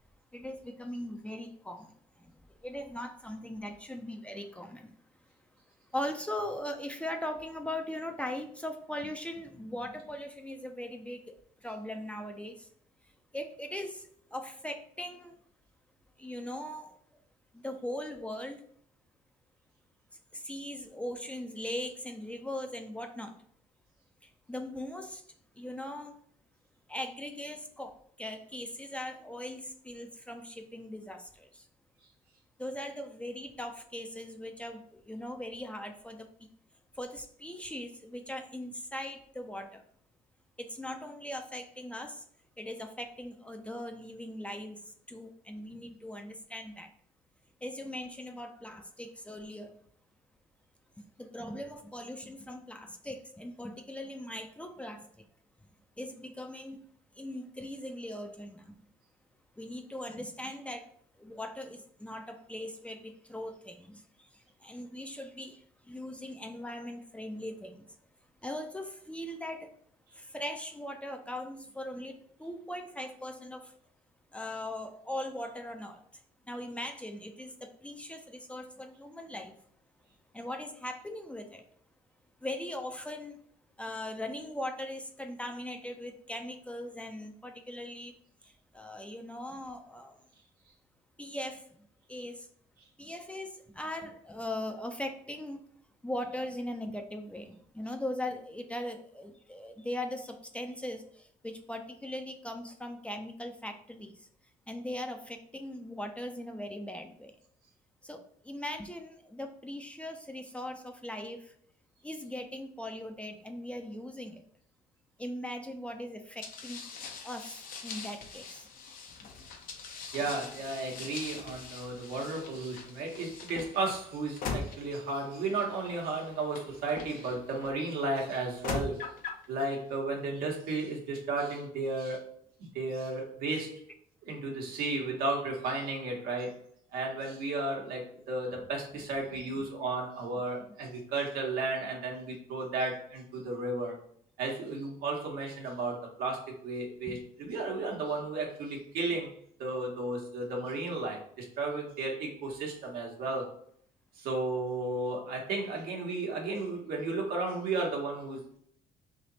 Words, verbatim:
It is becoming very common. It is not something that should be very common. Also, uh, if we are talking about you know types of pollution, water pollution is a very big problem nowadays. It, it is affecting you know the whole world, seas, oceans, lakes and rivers and whatnot. The most you know egregious co- ca- cases are oil spills from shipping disasters. Those are the very tough cases which are you know very hard for the pe- for the species which are inside the water. It's not only affecting us, it is affecting other living lives too, and we need to understand that. As you mentioned about plastics earlier, the problem of pollution from plastics, and particularly microplastic, is becoming increasingly urgent now. We need to understand that water is not a place where we throw things, and we should be using environment friendly things. I also feel that fresh water accounts for only two point five percent of uh, all water on earth. Now imagine, it is the precious resource for human life, and what is happening with it. Very often, uh, running water is contaminated with chemicals, and particularly, uh, you know, uh, P F As. P F As are uh, affecting waters in a negative way. You know, those are it are they are the substances which particularly comes from chemical factories, and they are affecting waters in a very bad way. So imagine the precious resource of life is getting polluted and we are using it. Imagine what is affecting us in that case. Yeah, yeah, I agree on uh, the water pollution, right? It, it is us who is actually harming. We're not only harming our society, but the marine life as well. Like uh, when the industry is discharging their their waste into the sea without refining it, right? And when we are like the the pesticide we use on our agricultural land, and then we throw that into the river. As you you also mentioned about the plastic wa- waste, we are we are the one who actually killing the those uh, the marine life, disturbing their ecosystem as well. So I think again we again when you look around, we are the one who's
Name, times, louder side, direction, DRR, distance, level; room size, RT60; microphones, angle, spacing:
voice 1, 0.3-1.9 2.2-2.3 2.6-4.9 5.9-12.7 13.3-15.4 16.2-16.9 17.5-18.6 20.3-23.3 24.2-25.2 25.6-26.1 26.9-31.7 32.6-36.5 36.9-39.8 40.6-42.2 42.6-44.8 45.1-46.9 47.6-49.7 51.2-55.2 56.0-56.8 57.2-58.8 59.6-60.9 61.2-64.3 64.6-67.8 68.4-69.7 70.1-73.7 74.3-76.0 76.5-79.5 80.3-81.6 82.4-83.4 83.8-88.2 88.7-90.2 91.2-91.6 92.1-92.5 93.0-95.6 96.0-104.3 104.7-107.3 108.0-111.5 112.0-114.4 115.2-116.8 117.2-118.7 147.1-147.2, left 1 dB, 10° left, 5 dB, 0.4 m, -40 dB
sound 1, 116.4-127.7 128.4-129.5, left 5 dB, 65° left, 0.7 m, -42 dB
voice 2, 120.1-129.1 129.5-132.3 132.6-133.8 134.2-136.6 136.9-144.0 144.4-149.3 149.6-153.5 154.2-158.6, right 3 dB, 85° right, 0 dB, 1.2 m, -34 dB
3.3 x 2.9 x 4.0 m, 0.63 s
cardioid pair, 120°, 15 cm